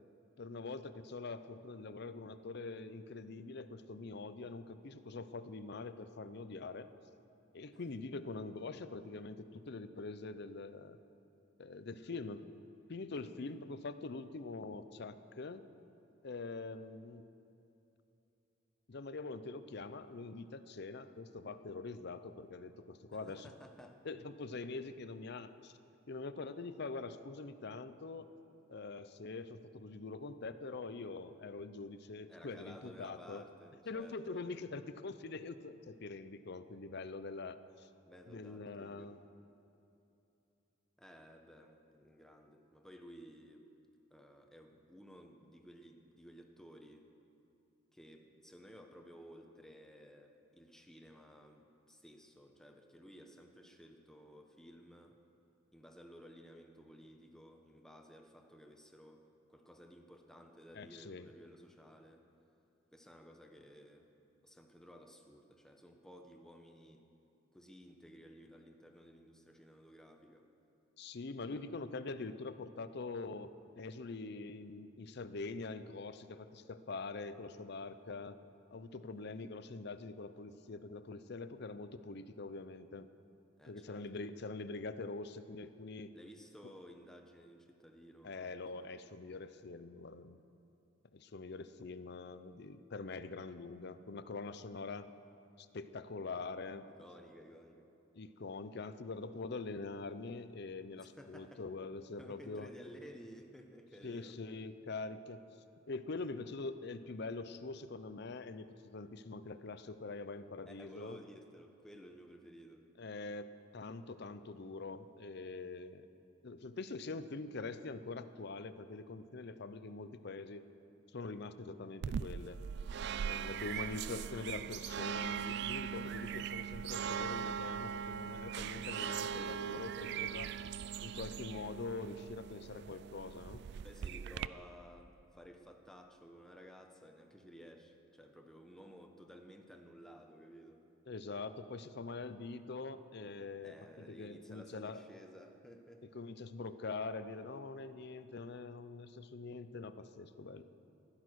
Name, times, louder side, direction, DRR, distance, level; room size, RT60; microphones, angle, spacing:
voice 1, 0.4-6.9 7.5-11.0 11.6-12.4 12.9-15.6 16.2-17.2 18.9-23.5 24.0-25.7 26.1-28.3 28.7-33.5 33.9-37.9 38.3-39.2 60.7-61.3 71.0-78.4 78.7-83.1 83.7-86.1 88.2-90.4 91.1-95.1 95.6-96.9 98.1-102.7 104.0-105.4 105.9-111.2 113.0-116.1 116.4-120.6 121.1-122.6 123.2-130.5 131.0-133.6 141.1-145.0 146.1-150.6, left 3 dB, 60° left, 12 dB, 0.6 m, -44 dB
voice 2, 23.1-24.0 32.3-34.6 38.0-39.1 41.0-43.6 44.1-47.1 47.9-55.2 55.7-62.3 62.9-64.1 64.4-67.0 67.5-70.5 71.5-71.6 83.6-84.1 86.1-88.9 97.0-97.9 101.0-101.6 102.2-104.5 110.7-112.9 123.7-124.0 129.1-130.3 133.8-140.8 143.6-146.1, equal, 5° left, 3 dB, 1.1 m, -56 dB
sound 1, 122.0-134.5, right 8 dB, 60° right, 0.3 m, -40 dB
15.5 x 11.5 x 6.4 m, 2.8 s
head